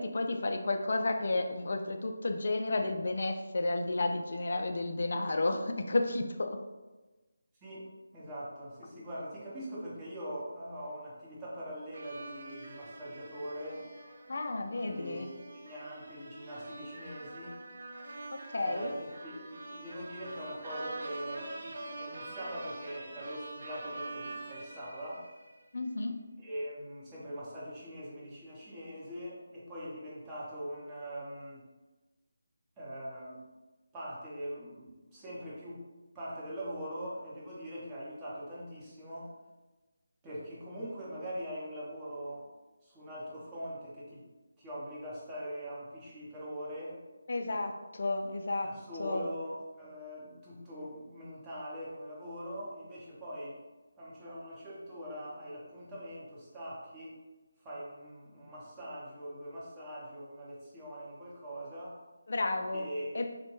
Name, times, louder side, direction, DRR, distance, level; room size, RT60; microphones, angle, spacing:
voice 1, 0.0-6.6 14.3-15.3 18.3-18.9 25.7-26.2 47.3-48.7 49.0-49.3 62.3-62.9 63.1-63.3, left 2 dB, 55° left, 5 dB, 0.3 m, -32 dB
voice 2, 7.6-13.9 14.8-15.3 15.6-17.6 18.6-25.3 26.4-31.6 32.8-33.4 33.9-35.8 36.1-39.3 40.2-42.5 42.8-44.2 44.6-47.0 48.6-53.6 54.0-57.2 57.6-62.0 62.7-63.2, equal, 15° right, -8 dB, 0.7 m, -42 dB
sound 1, 11.9-25.6, right 2 dB, 50° right, 0.4 m, -45 dB
2.8 x 2.1 x 3.0 m, 1.2 s
figure-of-eight pair, 155°, 0 cm